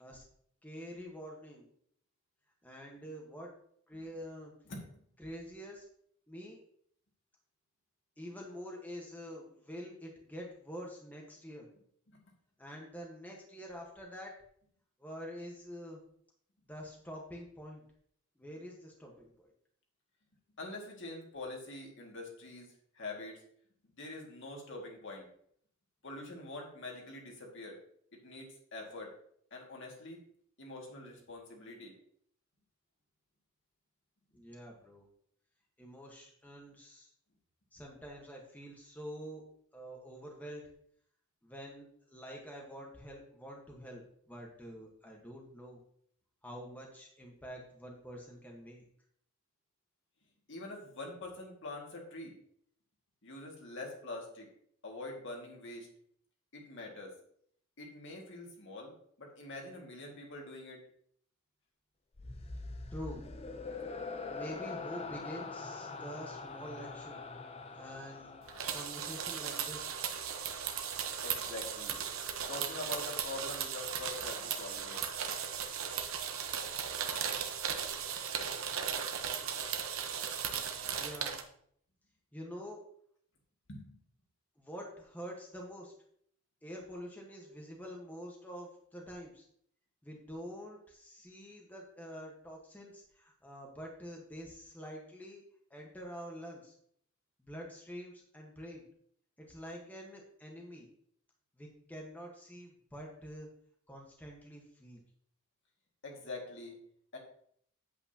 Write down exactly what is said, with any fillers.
a scary warning. And uh, what cra- uh, craziest me even more is, uh, will it get worse next year? And the next year after that, where is uh, the stopping point? Where is the stopping point? Unless we change policy, industries, habits, there is no stopping point. Pollution won't magically disappear. It needs effort and honestly, emotional responsibility. Yeah, bro. Emotions. Sometimes I feel so uh, overwhelmed when, like, I want help, want to help, but uh, I don't know how much impact one person can make. Even if one person plants a tree, uses less plastic, avoid burning waste, it matters. It may feel small, but imagine a million people doing it. True. Maybe hope begins the small action and conversation like this. Exactly. Talking about the problem is the first step to solving it. Yeah. You know what hurts the most? Air pollution is visible most of the times. We don't see the uh, toxins, uh, but uh, they slightly enter our lungs, bloodstreams, and brain. It's like an enemy we cannot see but uh, constantly feel. Exactly. And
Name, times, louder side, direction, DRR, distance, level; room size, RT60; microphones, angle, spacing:
voice 1, 0.6-1.7 2.6-3.5 3.9-4.5 5.2-5.9 6.3-6.6 8.2-11.7 12.6-14.3 15.0-16.0 16.7-17.8 18.4-19.5 34.3-35.1 35.8-37.1 37.7-39.4 39.7-40.7 41.4-41.8 42.1-45.8 46.4-48.9 62.9-63.2 64.3-67.2 67.7-68.4 68.7-70.0 81.0-81.3 82.3-82.8 84.6-85.9 86.6-89.4 90.0-95.4 95.7-96.8 97.4-98.9 99.4-100.9 101.6-103.5 103.9-105.0, equal, 10° left, -1 dB, 1.2 m, -46 dB
voice 2, 20.6-23.4 23.9-25.3 26.0-27.8 28.1-29.1 29.5-30.2 30.6-31.9 50.5-52.3 53.2-54.5 54.8-55.9 56.5-57.1 57.8-58.9 59.2-60.8 71.2-72.0 72.5-75.0 83.7-84.0 106.0-106.8 107.1-107.2, left 2 dB, 60° left, 0 dB, 2.0 m, -45 dB
sound 1, 62.1-69.5, left 4 dB, 30° left, 0.6 m, -43 dB
sound 2, 68.5-81.4, right 7 dB, 70° right, 0.9 m, -37 dB
8.4 x 8.0 x 2.8 m, 0.65 s
head